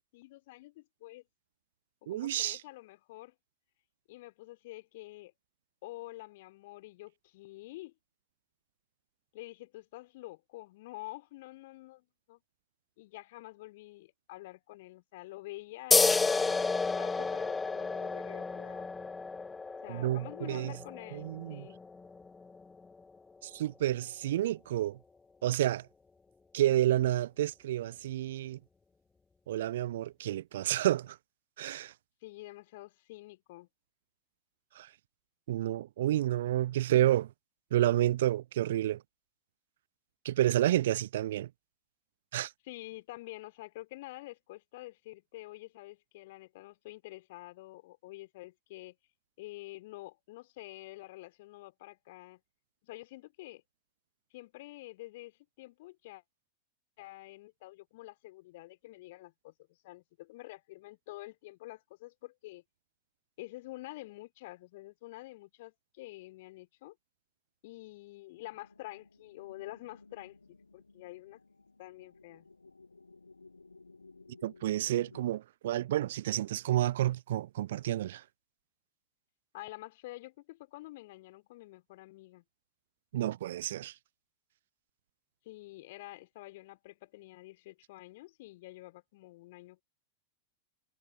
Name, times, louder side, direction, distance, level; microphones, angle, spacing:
voice 1, 0.1-1.2 2.1-3.3 4.1-5.3 5.8-7.9 9.3-12.4 13.0-18.9 19.8-21.8 32.2-33.7 42.6-49.0 49.4-52.4 52.8-53.6 54.3-56.2 57.0-59.5 59.8-62.6 63.4-66.9 67.6-71.4 71.8-72.5 79.5-82.4 85.4-89.8, left 19 dB, 50° left, 2.9 m, -48 dB
voice 2, 2.1-2.6 19.9-20.7 21.1-21.7 23.4-25.0 25.4-25.8 26.5-28.6 29.5-31.2 31.6-31.9 34.8-34.9 35.5-37.3 37.7-39.0 40.2-41.5 42.3-42.5 74.4-78.2 83.1-83.9, right 13 dB, 60° right, 0.3 m, -30 dB
sound 1, 15.9-23.0, left 4 dB, 10° left, 0.7 m, -31 dB
sound 2, 68.4-75.3, left 3 dB, 80° left, 1.9 m, -57 dB
figure-of-eight pair, 90°, 0 cm